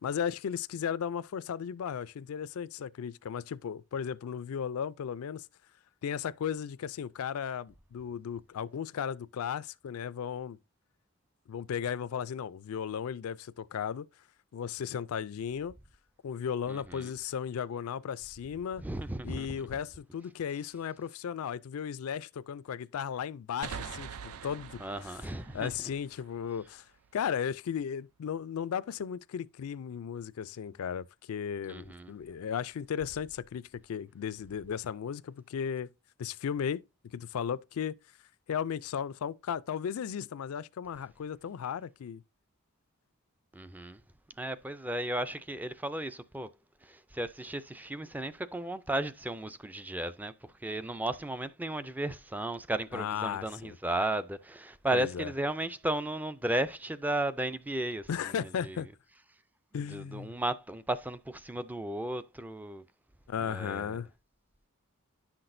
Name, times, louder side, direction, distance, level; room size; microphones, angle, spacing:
voice 1, 0.0-5.4 6.0-10.6 11.5-14.1 14.5-15.7 16.2-18.8 19.2-25.2 25.5-26.8 27.1-35.9 36.2-36.8 37.1-38.0 38.5-42.2 52.9-53.8 54.9-55.3 58.1-58.9 59.7-60.3 63.3-64.1, left 8 dB, 75° left, 0.4 m, -35 dB
voice 2, 16.7-17.1 18.8-19.6 24.8-25.7 31.7-32.1 43.5-44.0 44.4-46.5 46.8-50.3 50.6-58.8 59.9-62.8 63.4-64.0, right 1 dB, 10° right, 0.3 m, -34 dB
sound 1, 23.6-27.1, right 6 dB, 85° right, 0.5 m, -44 dB
10.0 x 5.9 x 2.6 m
head